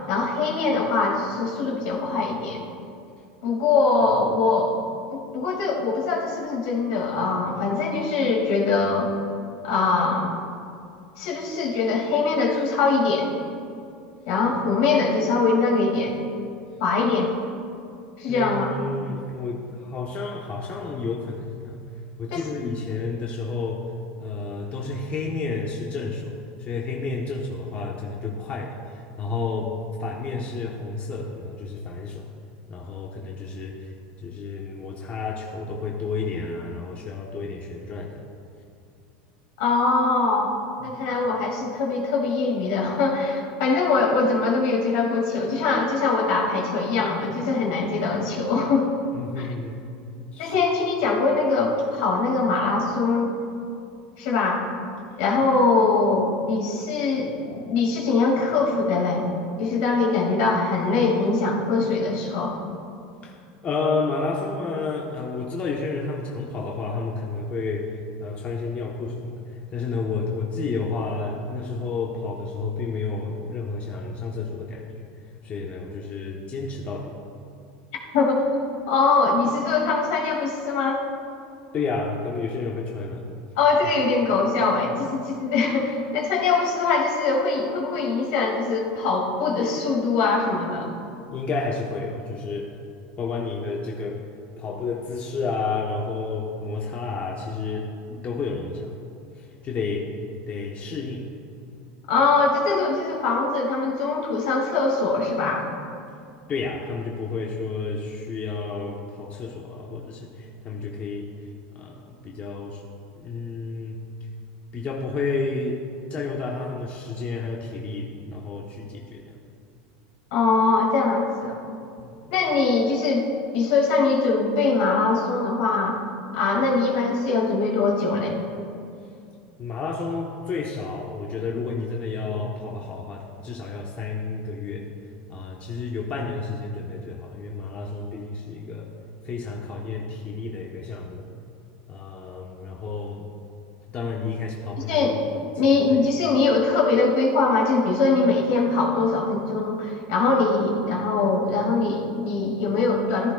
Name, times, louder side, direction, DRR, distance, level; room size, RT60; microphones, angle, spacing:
voice 1, 0.1-2.6 3.4-4.8 5.1-9.1 9.6-10.4 11.2-13.3 14.3-16.1 16.8-17.3 18.2-18.7 22.3-22.5 39.6-40.5 40.8-48.9 49.4-49.5 50.4-53.3 54.2-54.7 55.2-59.3 59.6-62.5 78.1-78.4 78.9-81.0 83.6-90.9 102.1-105.7 120.3-121.6 122.3-123.3 123.5-126.0 126.3-128.4 144.9-145.2 145.6-153.3, left 4 dB, 70° left, -1 dB, 2.4 m, -22 dB
voice 2, 18.3-21.8 22.2-23.9 24.2-32.3 32.7-33.9 34.2-38.2 40.8-40.9 49.1-49.8 50.3-50.6 63.2-69.4 69.7-75.0 75.4-77.1 81.7-83.3 91.3-92.7 93.2-94.2 94.6-98.9 99.4-100.1 100.5-101.2 106.5-111.3 111.7-112.8 113.2-114.0 114.7-115.8 116.1-119.4 122.0-122.4 129.6-134.9 135.3-138.9 139.2-141.3 141.9-143.3 143.9-145.1 145.5-146.0, left 4 dB, 30° left, -1 dB, 1.0 m, -31 dB
14.5 x 13.0 x 2.4 m, 2.5 s
supercardioid pair, 130°, 4 cm